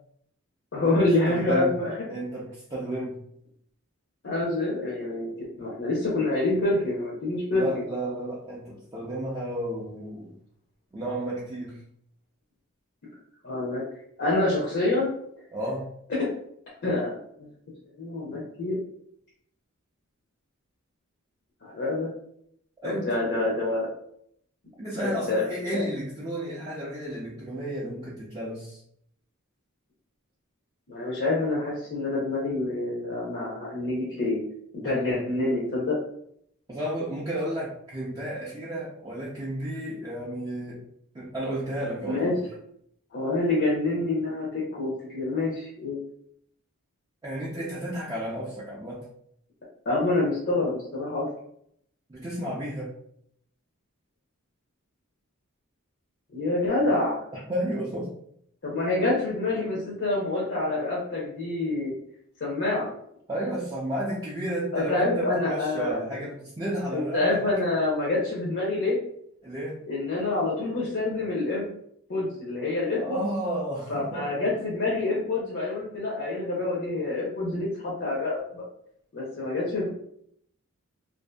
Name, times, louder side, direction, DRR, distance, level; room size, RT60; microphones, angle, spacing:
voice 1, 0.7-2.0 4.2-5.3 5.6-7.9 13.4-13.8 14.2-15.1 16.2-16.3 16.8-17.1 17.4-17.5 18.0-18.8 21.6-22.1 22.8-23.9 24.9-25.5 25.7-25.8 30.9-34.4 34.7-36.0 42.0-42.3 43.1-46.0 49.9-51.3 56.3-57.2 58.6-61.9 62.4-62.9 64.7-66.3 66.9-69.0 69.9-71.6 72.1-73.2 73.9-78.6 79.1-79.9, left 2 dB, 55° left, -5 dB, 0.6 m, -27 dB
voice 2, 1.3-1.7 2.1-3.2 7.5-10.3 10.9-11.8 15.5-15.9 22.8-23.1 24.8-28.8 34.8-34.9 36.7-40.8 41.1-42.4 47.2-49.1 52.1-52.9 57.5-58.1 63.3-67.3 69.4-69.8 72.9-74.3, right 1 dB, 20° right, -7 dB, 0.5 m, -32 dB
2.6 x 2.4 x 2.2 m, 0.69 s
head